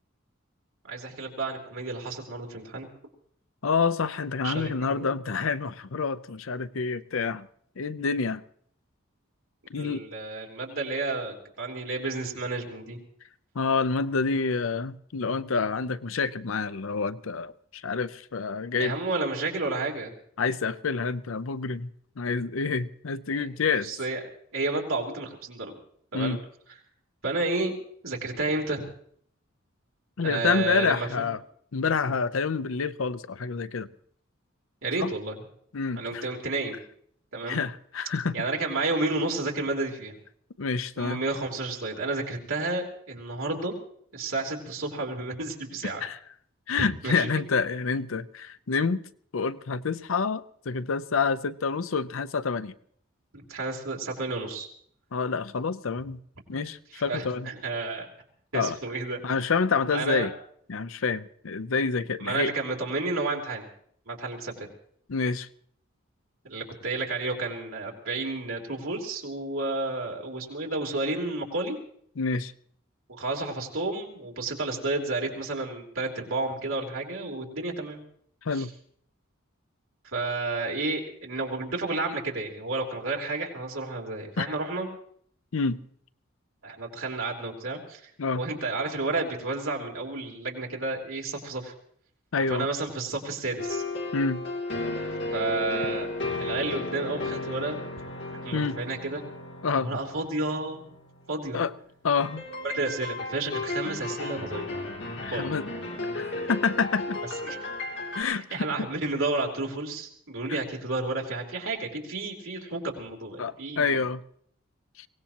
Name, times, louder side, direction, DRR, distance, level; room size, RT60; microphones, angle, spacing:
voice 1, 0.8-2.9 4.4-5.1 9.7-13.0 18.8-20.1 23.3-23.5 23.8-24.2 24.5-25.8 26.1-26.4 27.2-27.7 28.0-28.8 30.2-31.2 34.8-35.4 35.9-36.8 37.3-37.6 38.3-40.2 41.0-43.7 44.1-46.0 46.8-47.4 53.3-54.7 56.5-56.6 57.1-58.1 58.5-59.2 59.9-60.3 62.2-63.7 64.1-64.7 66.4-71.8 73.1-78.0 78.5-78.7 80.1-84.9 86.6-91.7 92.5-93.8 95.3-96.1 96.4-97.8 98.4-99.2 99.8-100.8 101.3-101.6 102.6-104.7 105.3-105.5 107.4-107.6 108.2-114.0, right 3 dB, 80° right, -1 dB, 3.4 m, -31 dB
voice 2, 3.6-7.5 7.8-8.4 9.7-10.0 13.5-19.0 20.4-23.9 26.1-26.4 30.2-31.4 31.7-33.9 35.0-35.1 35.7-36.2 37.5-38.4 40.6-41.2 46.0-46.2 46.7-49.0 49.3-52.7 55.1-56.2 56.5-57.5 58.5-58.8 59.2-60.3 60.7-62.5 65.1-65.5 72.2-72.5 78.4-78.7 84.4-84.5 85.5-85.8 88.2-88.4 92.3-92.7 94.1-94.4 98.5-98.8 99.6-99.9 101.5-101.7 102.0-102.4 105.2-105.7 106.1-107.2 108.1-108.9 110.5-110.6 113.4-114.2 115.0-115.1, left 5 dB, 75° left, 14 dB, 0.6 m, -28 dB
sound 1, 93.6-101.3 102.2-108.2, left 2 dB, 55° left, 2.6 m, -34 dB
23.5 x 17.5 x 3.0 m, 0.63 s
head